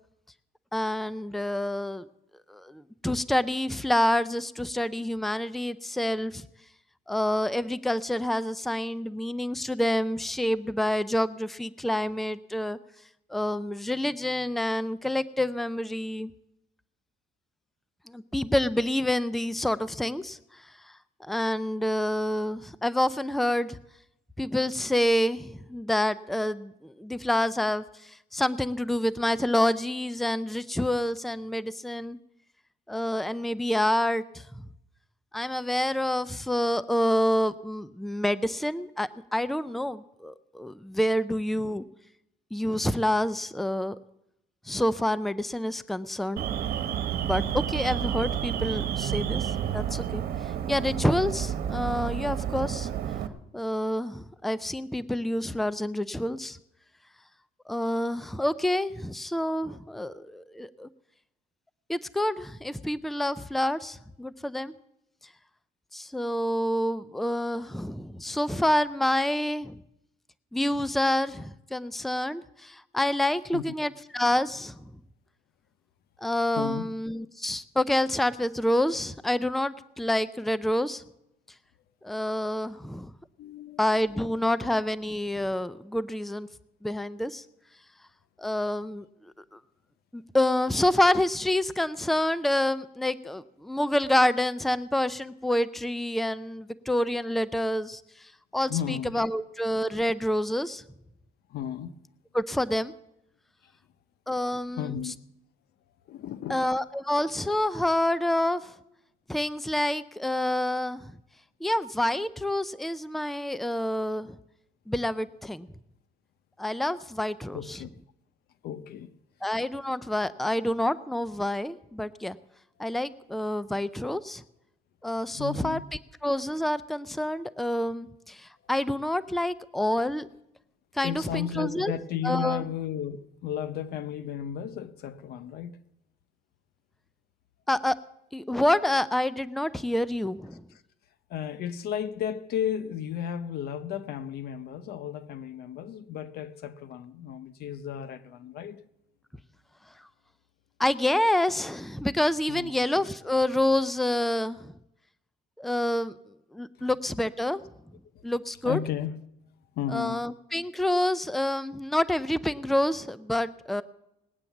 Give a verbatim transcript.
and uh, to study flowers is to study humanity itself. Uh, every culture has assigned meanings to them, shaped by geography, climate, uh, um, religion, and collective memory. People believe in these sort of things, and uh, I've often heard people say that uh, the flowers have something to do with mythologies and rituals and medicine, uh, and maybe art. I'm aware of uh, uh, m- medicine. I, I don't know uh, where do you use flowers uh, so far medicine is concerned. But okay, I've heard people say this. That's okay. Yeah, rituals. Uh, yeah, of course. Uh, I've seen people use flowers in rituals. Uh, okay, so uh, it's good if people love flowers. Good for them. So, uh, so far my views are concerned. I like looking at flowers. Um, s- okay, I'll start with rose. I do not like red rose. Uh, I do not have any uh, good reason f- behind this. Um, uh, so far, history is concerned, um, like uh, Mughal gardens and Persian poetry and Victorian letters all speak Hmm. about uh, red roses. Hmm. Good for them. Um, s- Hmm. uh, I've also heard of things like, uh, yeah, white rose is my uh, beloved thing. I love white rose. Okay. Okay. I do not why I do not know why, but yeah, I like uh, white rose. Uh, so far, Hmm. pink roses are concerned. Um, I do not like all kind It of pink sounds like roses. that you Uh, have uh, loved the family members except one, right? uh, uh, y- what uh, I did not hear you. Uh, it's like that uh, you have loved the family members, all the family members, but except one, uh, which is the red one, right? I guess because even Hmm. yellow f- uh, rose uh, uh, l- looks better, looks good. Okay. Hmm. Uh, pink rose, um, not every pink rose, but. Uh,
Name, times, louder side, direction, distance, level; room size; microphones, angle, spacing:
voice 1, 0.7-2.1 2.5-6.5 7.1-12.8 13.3-16.3 18.1-20.6 21.3-23.8 24.4-32.2 32.9-34.7 35.3-41.8 42.5-44.0 44.7-46.4 47.2-50.2 50.7-52.9 53.5-56.6 57.7-60.9 61.9-64.7 65.9-69.8 70.5-74.8 76.2-81.0 82.0-83.1 83.8-86.5 86.8-87.4 88.4-89.1 89.5-89.6 90.1-100.8 102.3-102.9 104.3-105.0 106.5-108.7 109.3-111.1 111.6-114.4 114.9-115.7 116.6-117.8 119.4-122.4 122.8-124.4 125.0-125.8 126.2-130.3 130.9-131.9 132.2-132.6 137.7-138.0 138.3-140.6 150.8-154.7 155.6-156.1 156.5-157.6 158.2-158.8 159.9-163.8, left 1 dB, ahead, 0.6 m, -28 dB
Alarm, 46.4-53.3, right 9 dB, 60° right, 1.3 m, -30 dB
voice 2, 76.5-76.9 83.4-83.9 98.7-99.2 101.5-101.9 103.6-103.7 104.8-105.2 106.1-106.6 117.5-117.9 118.6-119.1 125.3-125.8 131.0-135.8 140.7-140.8 141.3-148.8 152.5-152.8 156.8-156.9 158.1-158.2 158.6-159.2 159.7-160.2, left 9 dB, 70° left, 0.9 m, -34 dB
19.5 x 9.0 x 7.2 m
cardioid pair, 110°, 17 cm